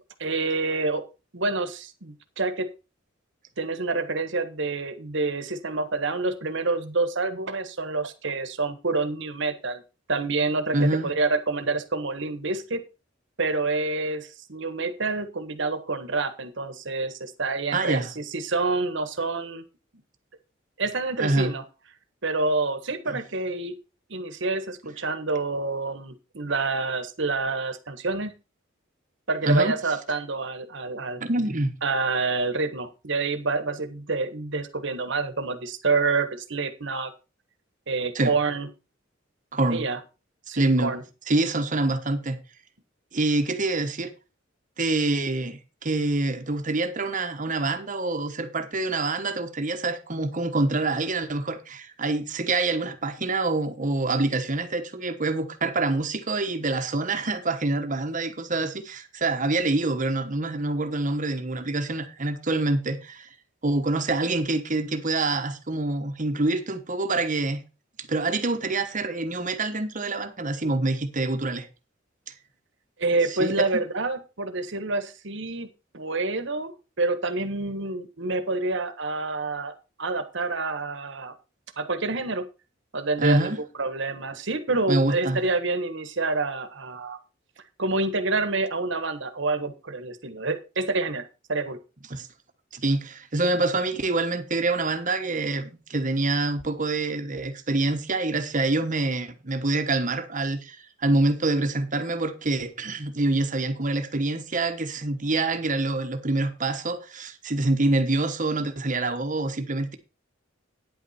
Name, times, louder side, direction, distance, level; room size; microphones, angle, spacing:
voice 1, 0.2-1.0 1.3-2.7 3.6-9.8 10.1-12.8 13.4-19.6 20.8-21.6 22.2-23.8 24.1-28.3 29.3-31.2 31.8-37.1 37.9-38.7 39.7-40.0 40.5-41.0 73.0-75.7 75.9-81.3 81.8-82.5 82.9-87.2 87.8-91.8, right 3 dB, 65° right, 1.4 m, -27 dB
voice 2, 10.7-11.1 17.7-18.1 21.2-21.5 23.1-23.2 29.4-29.8 31.2-31.7 38.1-38.3 39.5-39.8 40.6-40.9 41.3-42.4 43.1-44.1 44.8-63.3 63.6-67.6 68.0-71.7 73.4-73.5 83.2-83.6 84.9-85.4 92.1-92.3 92.7-110.0, right 2 dB, 40° right, 1.3 m, -26 dB
9.9 x 8.6 x 4.3 m
head